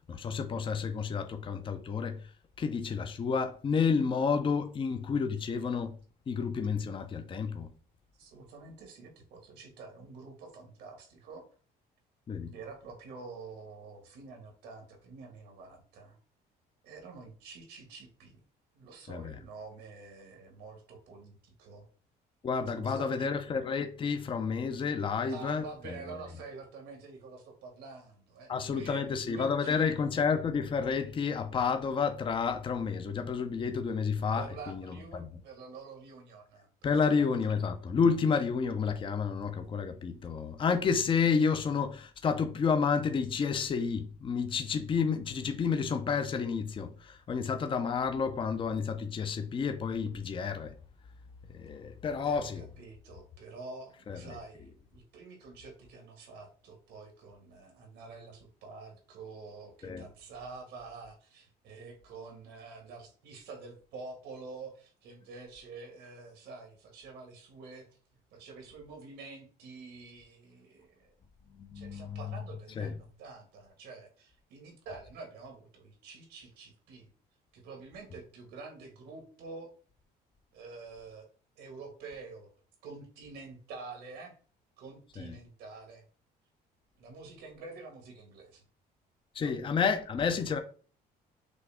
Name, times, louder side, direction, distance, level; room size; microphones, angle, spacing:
voice 1, 0.1-2.3 2.6-6.0 6.3-7.7 12.3-12.5 19.1-19.4 22.4-26.0 28.5-35.3 36.8-50.7 51.5-52.6 54.1-54.2 59.8-60.0 71.5-72.4 72.8-72.9 85.2-85.3 89.3-90.6, left 5 dB, 30° left, 0.6 m, -30 dB
voice 2, 8.2-11.5 12.5-16.2 16.8-18.4 18.7-21.9 22.7-23.3 25.3-30.2 34.3-36.7 37.1-37.2 52.2-67.9 68.3-71.1 71.7-77.1 77.5-79.7 80.5-81.3 81.6-82.5 82.8-84.4 84.8-86.0 87.0-88.6 89.4-89.5, right 4 dB, 85° right, 1.7 m, -47 dB
6.1 x 2.3 x 3.4 m
cardioid pair, 110°, 17 cm